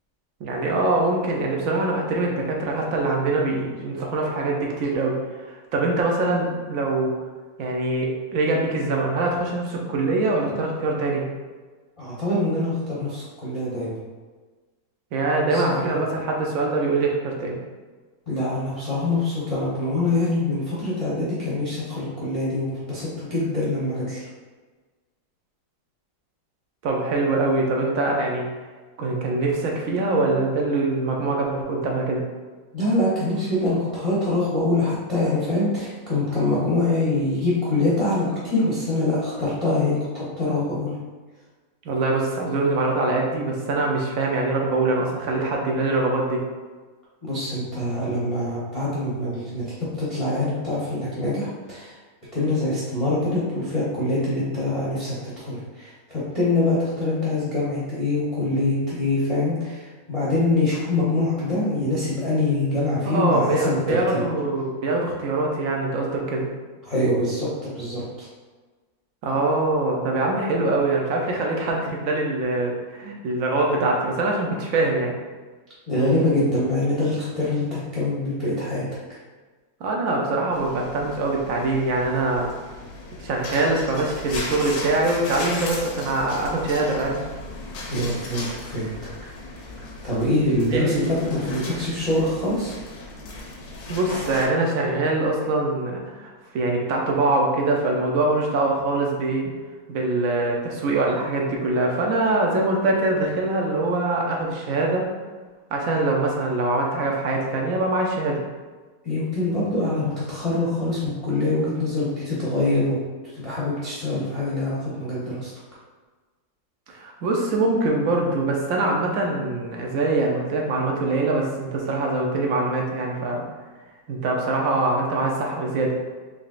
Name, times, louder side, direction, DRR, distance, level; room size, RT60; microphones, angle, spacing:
voice 1, 0.4-5.2 5.5-7.1 7.6-11.3 15.1-17.6 26.8-28.5 29.0-32.2 41.8-46.4 63.0-66.5 69.2-75.2 79.8-82.5 83.2-87.2 90.7-91.3 93.9-99.4 99.9-105.1 105.7-108.4 116.9-123.4 124.1-126.0, right 2 dB, 65° right, -1 dB, 1.0 m, -23 dB
voice 2, 12.0-14.0 15.5-15.8 18.3-24.2 32.7-41.0 47.2-52.0 52.3-64.2 66.9-68.3 73.0-73.2 75.9-78.8 87.8-89.1 90.0-92.7 109.0-113.0 113.3-115.5, left 2 dB, 30° left, -10 dB, 0.7 m, -24 dB
sound 1, 80.5-94.5, left 2 dB, 65° left, 0.9 m, -36 dB
3.9 x 3.5 x 2.4 m, 1.3 s
omnidirectional pair, 1.7 m